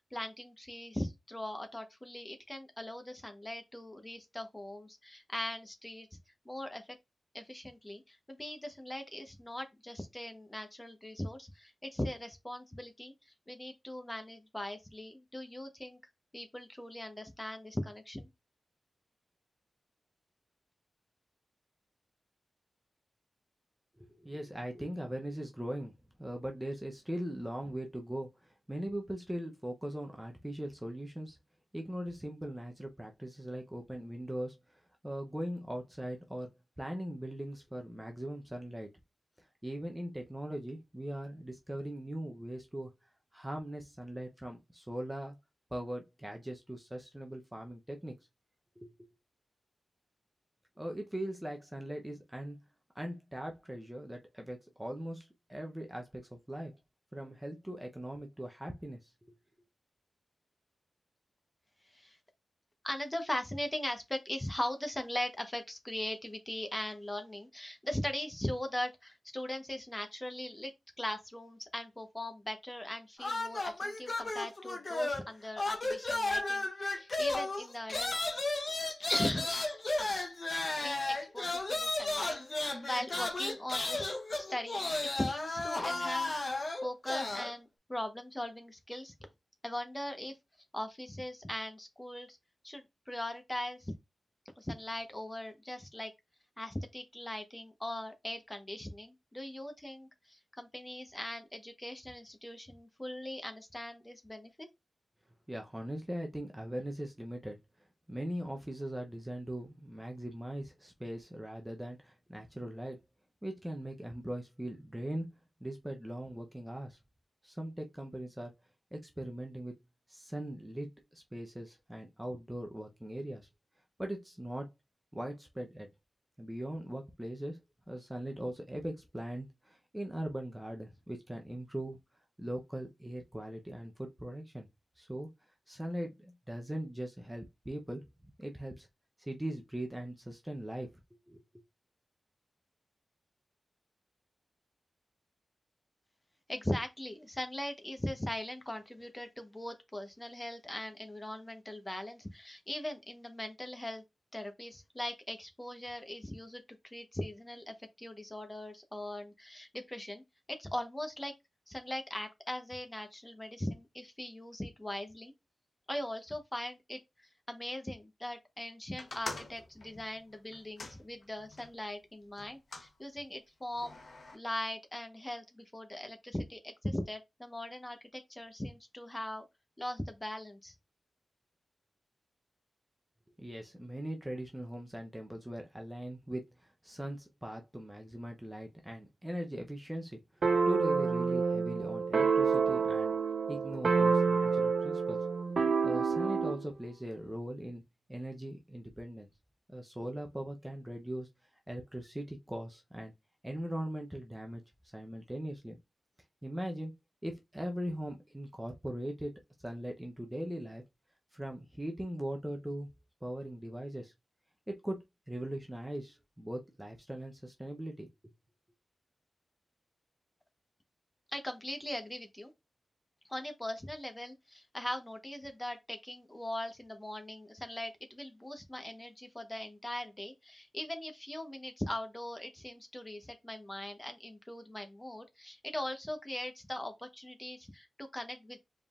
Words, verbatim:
Planting trees through uh, thoughtfully, it can allow the sunlight to reach the homes and streets more effect efficiently. Maybe the sunlight is not just a natural resource, it's a responsibility we need to manage wisely. Do you think people truly understand this connection? Yes, I think awareness is growing, uh, but there's a still long way to go. Many people still focus on artificial solutions, ignore the simple natural practices like open windows, uh, going outside, or planning buildings for maximum sunlight. Even in technology, we are discovering new ways to harness sunlight, from solar powered gadgets to sustainable farming techniques. Uh, it feels like sunlight is an untapped treasure that affects almost every aspect of life, from health to economic to happiness. Another fascinating aspect is how the sunlight affects creativity and learning. The studies show that students is naturally lit classrooms and perform better and feel more attentive compared to those under artificial lighting. Even in the adults, being exposed to the sunlight while working on this study, it seems to enhance focus and problem solving skills. I wonder if offices and schools should prioritize sunlight over just like aesthetic lighting or air conditioning. Do you think companies and educational institutions fully understand this benefit? Yeah, honestly, I think awareness is limited. Many offices are designed to maximize space rather than natural light, which can make employees feel drained despite long working hours. Some tech companies are experimenting with sunlit spaces and outdoor working areas, but it's not widespread yet. Beyond workplaces, uh, sunlight also affects plants in urban gardens, which can improve local air quality and food production. So, sunlight doesn't just help people, it helps cities breathe and sustain life. Exactly. Sunlight is a silent contributor to both personal health and environmental balance. Even in the mental health therapies, like exposure is used to treat seasonal affective disorders or depression. It's almost like sunlight act as a natural medicine if we use it wisely. I also find it amazing that ancient architects designed the buildings with the sunlight in mind, using it form light and health before the electricity existed. The modern architecture seems to have lost the balance. Yes, many traditional homes and temples were aligned with sun's path to maximize light and energy efficiency. Today we rely heavily on electricity and ignore those natural principles. Uh, sunlight also plays a role in energy independence. Uh, solar power can reduce electricity costs and environmental damage simultaneously. Imagine if every home incorporated sunlight into daily life, from heating water to powering devices. It could revolutionize both lifestyle and sustainability. I completely agree with you. On a personal level, I have noticed that taking walks in the morning sunlight, it will boost my energy for the entire day. Even a few minutes outdoor, it seems to reset my mind and improve my mood. It also creates the opportunities to connect with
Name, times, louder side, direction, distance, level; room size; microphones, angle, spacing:
voice 1, 0.1-6.1 6.4-6.9 7.3-16.0 16.3-18.3 61.9-62.2 62.8-70.7 71.0-78.3 79.1-79.5 79.9-80.1 80.8-84.1 84.3-86.4 86.8-89.3 89.6-90.3 90.7-92.4 92.6-93.9 94.6-96.1 96.6-104.7 146.5-154.0 154.3-160.2 160.5-161.3 161.7-165.3 165.9-174.0 174.3-179.4 179.8-180.7 221.3-222.5 223.3-238.6, left 1 dB, 20° left, 1.1 m, -40 dB
voice 2, 24.0-25.9 26.2-28.3 28.7-31.4 31.7-34.6 35.0-36.5 36.8-38.9 39.4-42.9 43.3-45.4 45.7-48.2 48.8-48.9 50.8-52.6 52.9-56.7 57.1-59.4 105.5-107.6 108.1-113.0 113.4-115.3 115.6-117.0 117.4-118.5 118.9-119.7 120.1-123.5 124.0-124.7 125.1-125.9 126.4-127.6 127.9-132.0 132.4-134.7 135.0-135.3 135.7-138.1 138.4-138.9 139.2-140.9 141.3-141.4 183.4-190.2 190.7-193.2 193.5-195.2 195.8-197.8 198.1-199.3 199.7-201.3 201.7-203.1 203.4-204.6 204.9-205.8 206.4-206.9 207.2-210.8 211.3-212.9 213.2-214.1 214.7-218.3, right 1 dB, 15° right, 0.8 m, -40 dB
sound 1, 73.2-75.3 75.6-87.5, left 2 dB, 55° left, 1.0 m, -34 dB
sound 2, 169.0-171.7 172.4-172.9 173.7-174.4, left 3 dB, 75° left, 1.0 m, -45 dB
sound 3, 190.4-196.7, right 5 dB, 75° right, 0.4 m, -28 dB
4.6 x 3.6 x 2.5 m
cardioid pair, 45°, 0 cm